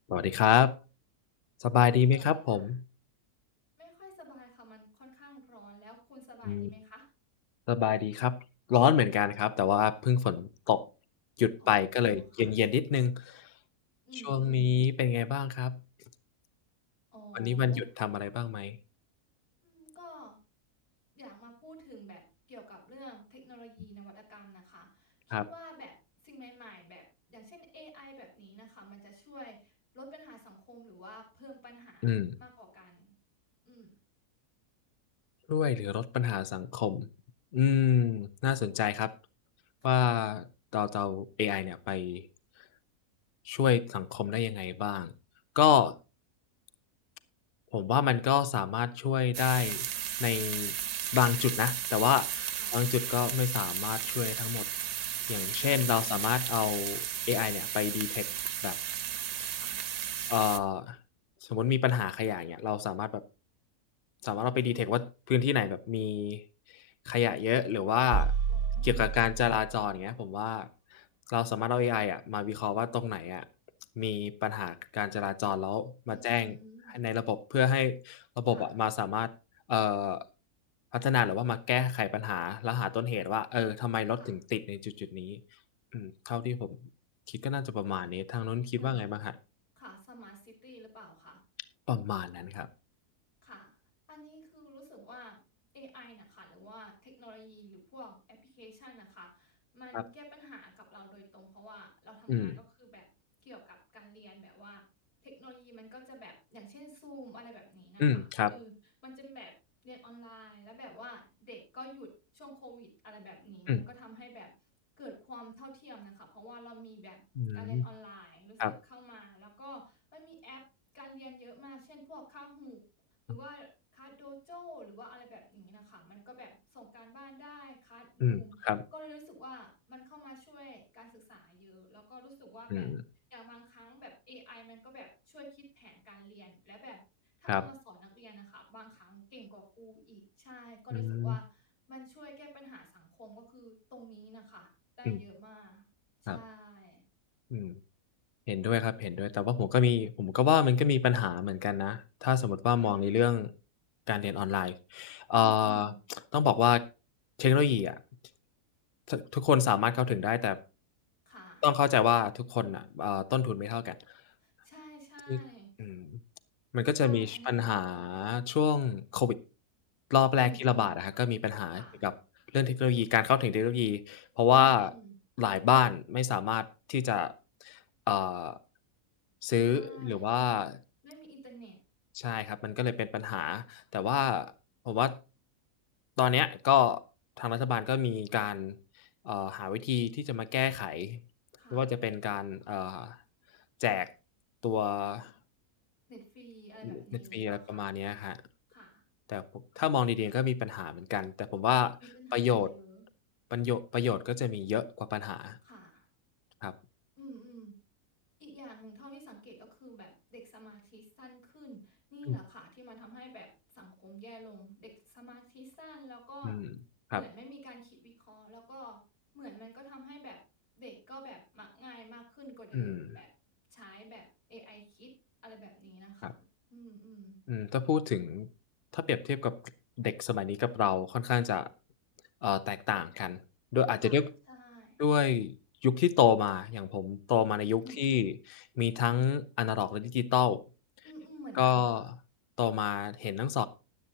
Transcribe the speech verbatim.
สวัสดีครับสบายดีไหมสครับผมวัสดีค่ะไม่ค่อยสบายค่ะมันค่อนข้างร้อนแล้วคุณสบายอืมดีไหมคะสบายดีครับร้อนเหมือนกันครับแต่ว่าเพิ่งฝนตกหยุดอ๋อไปก็เลยเค่ะย็นๆนิดหนึ่งอืช่วงนี้มเป็นไงบ้างครับอ๋อวันนี้วันหยุดทำอะไรบ้างไหมอืมก็อยากมาพูดถึงแบบเกี่ยวกับเรื่องเทคโนโลยีนวัตกรรมน่ะค่ะคิดว่าครับแบบสิ่งใหม่ๆแบบอย่างเช่นเอไอแบบนี้น่ะค่ะมันจะช่วยลดปัญหาสังคมหรือว่าเพิ่มปัญหาอืมมากกว่ากันอืมช่วยหรือลดปัญหาสังคมอืมน่าสนใจครับว่าเราจะเอาเอไอเนี่ยไปช่วยสังคมได้ยังไงบ้างก็ผมว่ามันก็สามารถช่วยได้ในบางจุดนะแต่ว่าบางค่ะจุดก็ไม่สามารถช่วยได้ทั้งหมดอย่างเช่นเราสามารถเอาเอไอเนี่ยไป detect แบบค่ะเอ่อสมมุติมีปัญหาขยะอย่างเงี้ยเราสามารถแบบสามารถเอาไป detect ว่าพื้นที่ไหนแบบมีขยะเยอะหรือว่าอ๋อเกี่ยวกับการจราจรอย่างเงี้ยผมว่าเราสามารถเอาเอไออะมาวิเคราะห์ว่าตรงไหนอะมีปัญหาการจราจรแล้วมาอืแจ้งให้ในมระบบเพื่อให้ระบบค่ะอะมาสามารถเอ่อพัฒนาหรือว่ามาแก้ไขปัญหาแล้วหาต้นเหตุว่าเออทำไมรถค่ะถึงติดในจุดๆนี้อืมเท่าที่ผมคิดก็น่าจะประมาณนี้ทางนู้นคิดอืมว่าไงบ้างครับ ค่ะ Smart City หรือเปล่าคะ ประมาณนั้นครับค่ะ อันนี้คือรู้สึกว่า เอ ไอ น่ะค่ะหรือว่าเทคโนโลยีหรือพวกแอปพลิเคชันน่ะค่ะมันครับแก้ปัญหากับเราโดยตรงเพราะว่าเราอืมทำงานก็คือแบบเกี่ยวกับการเรียนแบบว่าเทคโนโลยีมันก็จะแบบอย่างเช่น Zoom อะไรแบบนี้น่ะค่ะอืมครับเออมันจะแบบเรียนออนไลน์แล้วแบบว่าเด็กก็หยุดช่วงโควิดอะไรแบบนี้อืมมันก็ทำให้แบบเกิดความเท่าเทียมน่ะค่ะเพราะว่าเรามีแบบอืการเรียนออนมไลน์รู้ครับสึกเข้ามาแล้วก็มันมีแอปการเรียนเยอะมากเช่นพวก Kahoot หรือว่าคัสโดโจหรือว่าอะไรแบบนี้นะคะมันก็แบบส่งการบ้านได้คัสอืมรูมครับก็เลยรู้สึกว่ามันเข้ามาช่วยการศึกษาเยอะแล้วก็รู้สึกว่าแบบอืมอย่างบางครั้งแบบเอไอมันก็แบบช่วยคิดแผนการเรียนและแบบถ้าครับเอามาสอนนักเรียนน่ะค่ะบางครั้งเก่งกว่าครูอีกใช่ก็อืรู้สึกว่ามมันช่วยแก้ปัญหาสังคมก็คือตรงนี้น่ะค่ะได้อืมเยอะมากครัใช่บอืมเห็นด้วยครับเห็นด้วยแต่ว่าผมก็มีผมก็ว่ามันก็มีปัญหาเหมือนกันนะถ้าสมมุติว่ามองในเรื่องการเรียนออนไลน์เอ่อือมๆต้องบอกว่าเทคโนโลยีอะททุกคนสามารถเข้าถึงได้แต่ค่ะต้องเข้าใจว่าทุกคนน่ะเอ่อต้นทุนไม่เท่ากัน ใช่ที่อืมมันก็ๆอย่างจะมีชปัญหาช่วงโควิดรอบแรอืมกที่ระบาดอะครับก็มีปัญหาค่ะเกี่ยวกับเรื่องเทคโนโลยีการเข้าถึงเทคโนโลยีเพราะว่าอืมหลายบ้านไม่สามารถที่จะเอ่อซื้อใช่หรือว่าไม่มีอินเทอร์เน็ตใช่ครับมันก็เลยเป็นปัญหาแต่ว่าผมว่าตอนเนี้ยก็ทางรัฐบาลก็มีการเอ่อหาวิธีที่จะมาแก้ไขไม่ค่ะ ว่าจะเป็นการเอ่อแจกตัว เน็ตฟรีอะไรแบบนี้หรื Netflix อเปล่าคะอะไรประมาณเนี้ยครับค่ะแต่ผมถ้ามองดีๆก็มีปัญหาเหมือนกันแต่ผมว่ามีปัญหาประโยชน์เยอะประโยประโยชน์ก็จะมีเยอะกว่าปัญหาค่ะครับอืมๆอีกอย่างหนึ่งเท่าที่สังเกตก็คือแบบเด็กสมาธิสั้นขึ้นนี่แหละอืมค่ะที่มันทำให้แบบสังคมแย่ลงเด็กสมาธิสั้นแล้วก็อืมครับเหมือนไม่มีการคิดวิเคราะห์แล้วก็เหมือนมันก็ทำให้แบบเด็กก็แบบมักง่ายมากขึ้นกว่าเดิมอืมแบบใช้แบบเอไอคิดอะไรแบบนี้น่ะค่ะครับ อืมๆอืมถ้าพูดถึงถ้าเปรียบเทียบกับเด็กสมัยนี้กับเราค่อนข้างจะเอ่อแตกต่างกันด้วยอาจจะค่ะด้วยใช่ด้วยยุคที่โตมาอย่างผมโตมาในยุคอืที่มมีทั้งอะนาล็อกและดิจิทัลอืมๆเหมือนก็กันโตมาเห็นทั้งสอง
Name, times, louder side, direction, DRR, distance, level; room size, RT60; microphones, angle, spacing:
voice 1, 0.1-0.8 1.6-2.8 6.4-6.7 7.7-8.4 8.7-10.8 11.4-13.5 14.1-15.8 17.3-18.8 25.3-25.4 32.0-32.3 35.5-37.1 37.5-39.1 39.8-40.4 40.7-42.3 43.5-45.1 45.6-46.0 47.7-49.9 50.2-50.7 51.1-54.6 55.3-58.3 58.6-58.8 59.4-59.5 60.3-61.0 61.5-63.2 64.2-66.4 66.7-68.3 68.8-71.0 71.3-73.4 74.0-76.6 76.9-79.3 79.7-80.2 80.9-85.4 85.9-86.8 87.3-89.3 91.9-92.7 99.9-100.0 102.3-102.6 108.0-108.5 113.7-113.8 117.4-117.8 118.6-118.8 128.2-128.8 132.7-133.0 137.5-137.6 140.9-141.4 145.1-145.2 146.3-146.4 147.5-147.8 148.5-153.5 154.1-155.9 156.3-156.9 157.4-158.0 159.1-160.6 161.6-164.0 165.3-165.4 165.8-166.2 166.7-169.4 170.1-172.1 172.5-174.9 175.4-177.3 177.6-177.8 178.1-178.6 179.4-180.8 182.1-184.5 184.9-185.2 186.2-187.0 187.4-188.8 189.2-191.2 191.7-193.2 193.8-194.1 194.6-195.3 196.8-198.4 199.3-199.4 199.8-202.0 202.3-202.7 203.5-205.6 206.6-206.7 212.3-212.4 216.4-216.7 217.1-217.2 222.7-223.1 226.2-226.3 227.5-228.5 228.9-229.6 230.0-231.7 232.4-233.4 233.7-234.2 235.0-235.5 235.8-238.3 238.8-240.6 241.5-242.1 242.6-243.7, left 9 dB, 55° left, 14 dB, 0.6 m, -28 dB
voice 2, 1.8-2.7 3.8-7.1 11.6-12.5 14.1-14.8 17.1-17.8 19.6-20.4 21.1-25.9 26.2-27.0 27.3-33.1 33.7-34.0 39.8-40.2 52.5-52.9 55.6-56.2 59.5-59.9 68.5-69.3 76.1-77.0 78.5-78.8 84.1-84.4 87.9-88.1 88.7-89.2 89.8-91.4 93.4-93.8 94.1-95.4 95.7-103.1 103.4-104.8 105.2-108.7 109.0-109.5 109.8-114.5 115.0-117.2 117.5-120.6 120.9-122.8 123.3-132.9 133.3-137.0 137.4-144.7 145.0-145.8 146.2-147.0 152.8-153.2 155.3-156.0 161.3-161.7 164.4-165.7 167.0-168.3 170.4-171.0 171.7-172.0 174.5-175.1 179.7-180.4 181.0-181.8 191.6-191.9 196.1-197.9 198.7-199.0 202.1-203.1 205.6-206.1 207.2-207.7 208.4-213.5 213.7-216.6 217.1-219.0 219.3-220.4 220.8-223.3 223.7-225.1 225.4-226.5 226.7-227.4 234.0-235.0 237.8-238.3 241.0-242.1, equal, 75° left, -1 dB, 5.8 m, -51 dB
sound 1, 49.3-60.6, right 10 dB, 85° right, 1.3 m, -34 dB
sound 2, 68.1-69.9, right 6 dB, 50° right, 0.8 m, -30 dB
16.0 x 11.0 x 2.8 m, 0.30 s
omnidirectional pair, 1.6 m